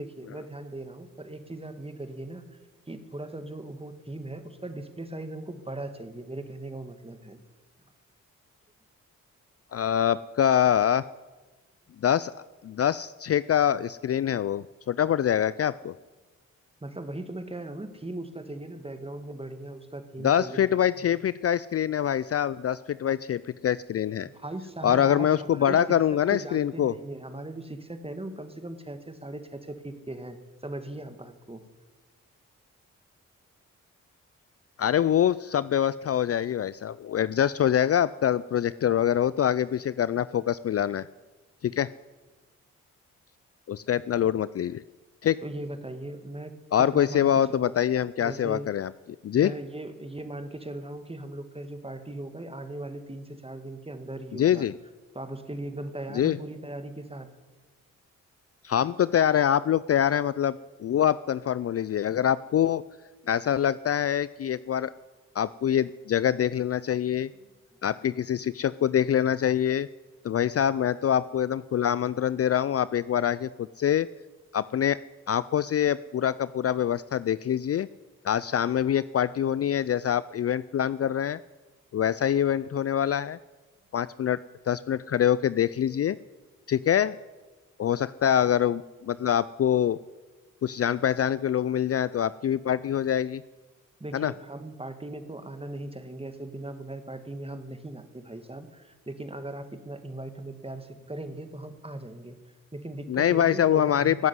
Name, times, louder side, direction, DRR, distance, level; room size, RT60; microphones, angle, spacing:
voice 1, 0.0-2.6 2.9-7.4 16.8-20.9 24.3-26.0 26.3-31.6 45.4-47.8 48.2-48.7 49.3-54.7 55.1-57.3 94.0-102.4 102.7-104.3, right 1 dB, 15° right, 9 dB, 1.9 m, -39 dB
voice 2, 9.7-11.0 12.0-15.9 20.2-24.3 24.8-26.9 34.8-41.1 41.6-41.9 43.7-44.8 45.2-45.4 46.7-48.9 49.2-49.5 54.3-54.7 56.1-56.4 58.6-62.8 63.3-64.9 65.4-67.3 67.8-69.9 70.2-74.1 74.5-75.0 75.3-77.9 78.2-81.4 81.9-83.4 83.9-84.4 84.7-86.2 86.7-87.2 87.8-90.0 90.6-93.4 94.1-94.3 103.1-104.3, left 9 dB, 45° left, 17 dB, 0.4 m, -25 dB
15.5 x 7.3 x 9.6 m, 1.2 s
supercardioid pair, 45°, 33 cm